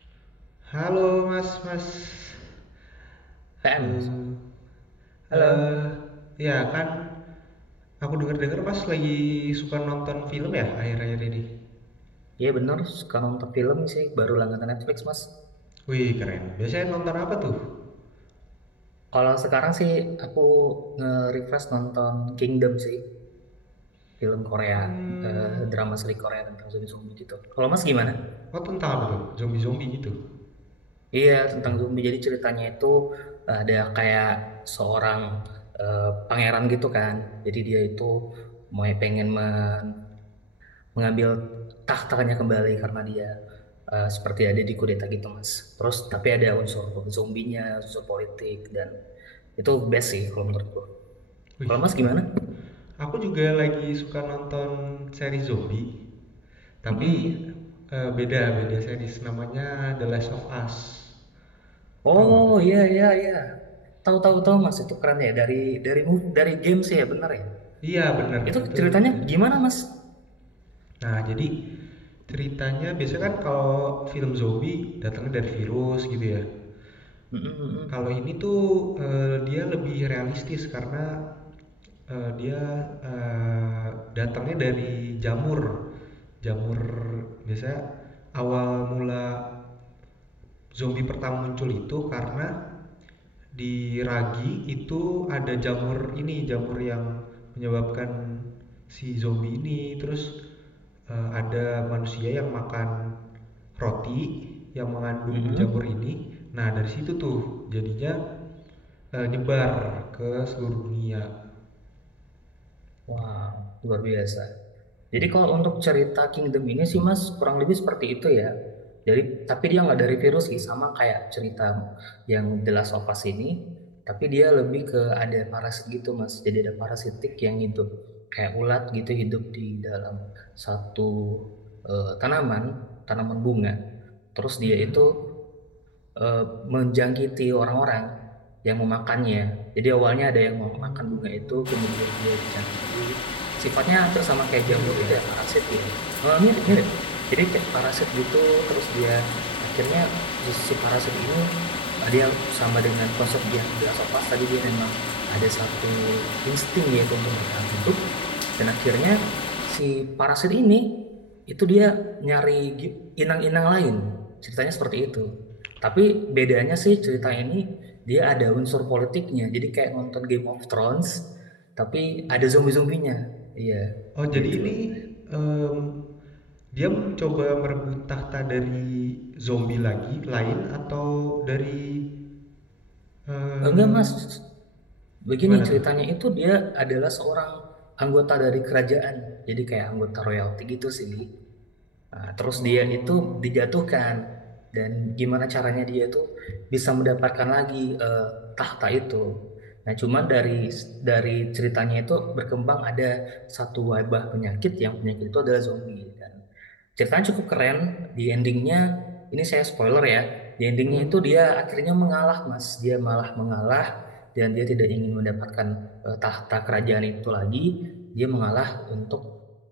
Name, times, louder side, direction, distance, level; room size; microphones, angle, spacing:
voice 1, 0.6-3.2 3.6-4.3 5.3-6.0 6.4-7.2 8.0-11.5 15.9-17.7 24.8-25.7 28.5-30.2 51.6-52.2 52.6-55.9 56.5-57.6 57.9-61.1 62.1-62.5 64.4-64.6 67.8-69.2 69.5-69.6 71.0-76.5 76.8-77.1 77.9-81.2 82.1-86.1 86.4-87.8 88.3-89.4 90.7-92.6 93.5-98.4 98.9-100.3 101.1-103.1 103.7-104.3 104.7-108.3 109.1-111.3 134.6-135.0 140.7-141.7 144.7-145.2 146.5-146.8 165.8-166.0 166.7-166.8 167.1-167.4 172.3-172.5 174.1-175.9 176.7-182.0 183.2-184.1 185.4-185.9 192.5-193.3 200.5-200.7 208.3-208.4 210.9-211.1, equal, 10° right, 6.2 m, -27 dB
voice 2, 3.6-4.0 5.3-5.6 12.4-15.2 19.1-23.0 24.2-28.2 31.1-35.4 35.8-38.3 38.7-39.9 41.0-41.5 41.9-43.4 43.9-49.0 49.6-50.8 51.7-52.3 56.9-57.3 62.0-63.5 64.0-67.5 68.5-69.8 77.3-77.9 105.3-105.7 113.1-114.5 115.1-118.6 119.1-123.6 124.1-127.9 128.3-130.2 130.6-131.5 131.8-132.8 133.1-133.8 134.4-135.3 136.2-138.1 138.6-145.9 146.2-149.4 149.7-151.6 152.0-155.0 155.3-158.0 158.6-159.3 159.7-160.9 161.5-164.1 164.4-165.4 165.8-167.7 168.1-171.2 171.8-173.3 173.5-173.9 174.4-174.7 183.6-184.4 185.2-187.6 188.0-191.3 192.1-194.3 194.7-199.4 199.9-206.3 207.0-209.0 209.3-214.0 214.4-217.8 218.1-219.2, right 2 dB, 55° right, 1.5 m, -23 dB
sound 1, 141.6-159.8, left 4 dB, 25° left, 1.2 m, -30 dB
23.0 x 20.0 x 9.0 m
head